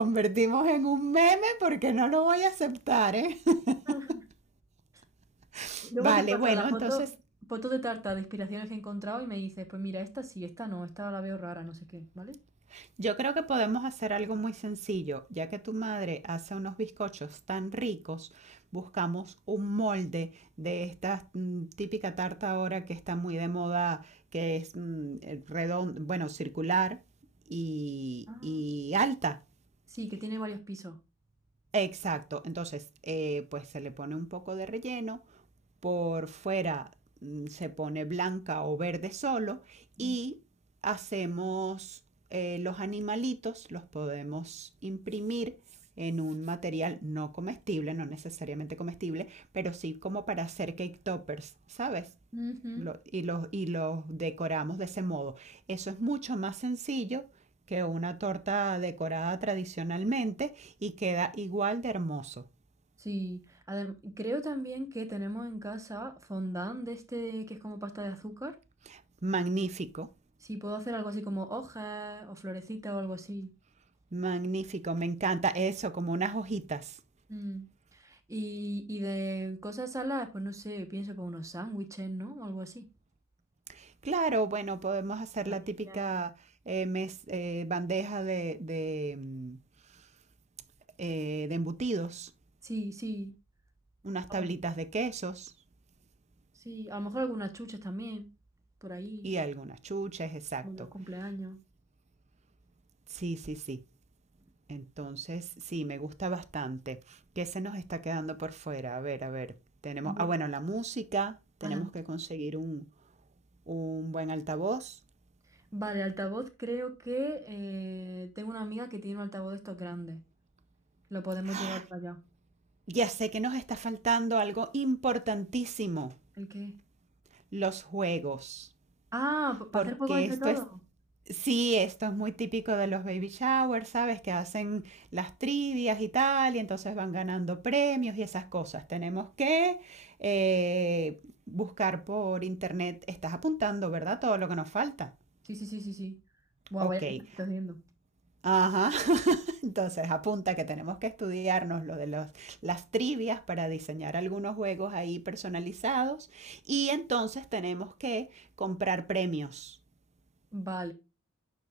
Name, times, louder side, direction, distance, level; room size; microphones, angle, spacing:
voice 1, 0.0-4.0 5.5-7.1 12.7-27.0 27.5-29.4 31.7-35.2 35.8-36.9 37.2-40.4 40.8-42.0 42.3-45.6 46.0-51.5 51.8-52.1 52.8-57.3 57.7-62.4 68.9-70.1 74.1-76.9 83.7-86.3 86.7-89.6 91.0-92.3 94.0-95.5 99.2-100.9 103.1-103.8 104.7-109.5 109.8-112.8 113.7-115.0 121.5-121.8 122.9-126.1 127.5-128.7 129.7-130.6 131.3-141.2 141.5-145.1 146.8-147.2 148.4-159.8, right 3 dB, 30° right, 0.6 m, -31 dB
voice 2, 3.9-4.2 5.8-7.0 7.5-12.4 28.3-28.6 29.9-31.0 40.0-40.2 52.3-52.9 63.0-63.4 63.7-68.5 70.4-73.5 77.3-77.7 77.9-82.8 85.4-86.1 92.6-93.3 94.3-94.5 96.6-98.3 98.8-99.3 100.6-101.6 110.0-110.3 111.6-111.9 115.7-120.2 121.1-122.2 126.4-126.7 129.1-130.8 145.5-146.2 146.7-147.0 147.4-147.8 160.5-160.9, right 1 dB, 15° right, 1.1 m, -36 dB
9.4 x 6.6 x 2.4 m
head